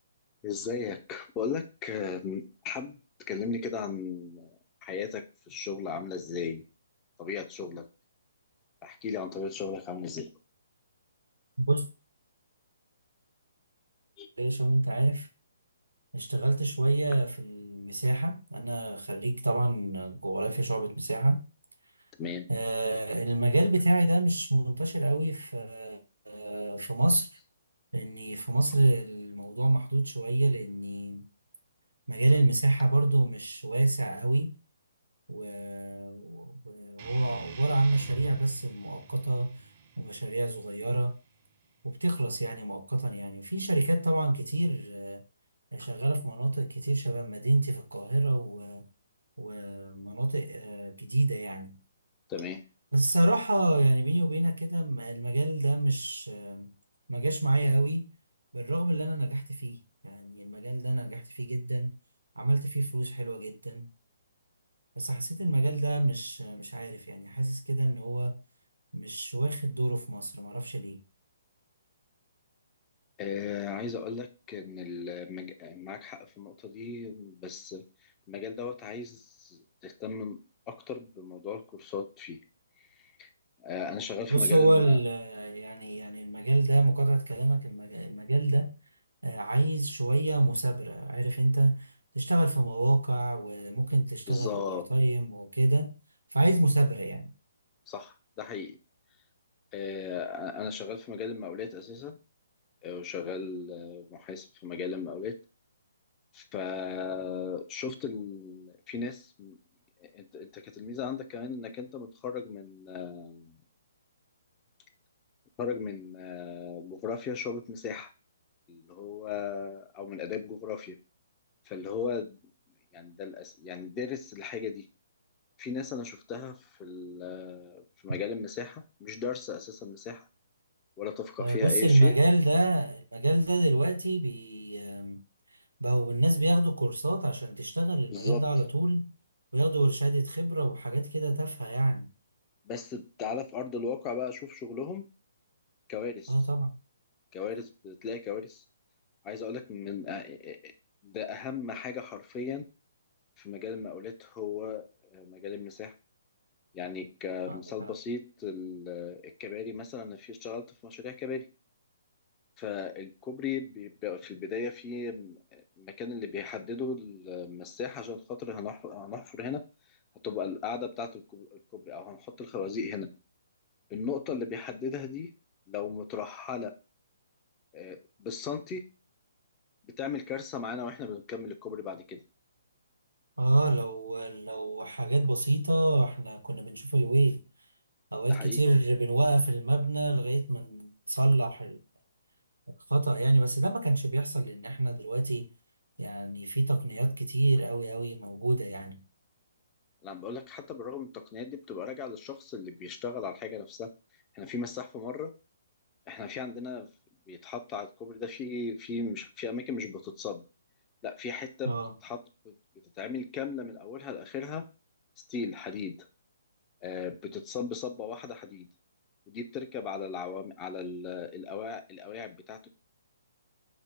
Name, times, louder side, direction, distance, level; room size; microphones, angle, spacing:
voice 1, 0.4-3.0 3.3-6.6 7.2-7.9 8.8-10.3 14.2-14.3 22.2-22.5 52.3-52.6 73.2-77.8 78.3-80.4 80.7-82.4 83.2-83.3 83.6-85.0 94.3-94.9 97.9-98.8 99.7-102.2 102.8-105.3 106.3-109.6 110.0-113.6 115.6-118.1 118.7-121.0 121.7-122.4 122.9-124.8 125.6-130.2 131.0-132.1 138.1-138.4 142.6-145.1 145.9-146.3 147.3-148.6 149.2-150.7 151.0-152.7 153.4-154.8 155.1-155.9 156.7-161.5 162.6-169.6 170.2-173.1 173.9-175.3 175.7-176.7 177.7-178.8 180.0-182.2 188.3-188.6 200.0-203.9 204.3-205.3 206.1-206.9 207.3-210.4 211.0-211.7 212.0-212.2 212.4-212.5 213.0-214.6 215.3-216.0 216.8-218.7 219.3-222.7, left 6 dB, 25° left, 0.5 m, -37 dB
voice 2, 14.4-15.3 16.1-21.4 22.5-26.0 26.3-27.3 27.9-31.2 32.1-34.5 35.3-39.6 40.0-41.2 41.8-45.2 45.7-48.8 49.4-51.8 52.9-56.7 57.1-58.1 58.5-61.9 62.4-63.9 65.0-68.4 68.9-71.0 84.3-88.8 89.2-91.9 92.1-95.9 96.3-97.3 131.4-135.2 135.8-139.1 139.5-142.1 146.3-146.8 157.5-157.9 183.4-187.4 188.1-191.8 192.9-195.5 196.0-199.0 211.7-211.9, right 2 dB, 90° right, 0.6 m, -27 dB
sound 1, 37.0-42.0, right 6 dB, 40° right, 0.5 m, -48 dB
5.0 x 2.0 x 2.8 m
figure-of-eight pair, 135°, 0 cm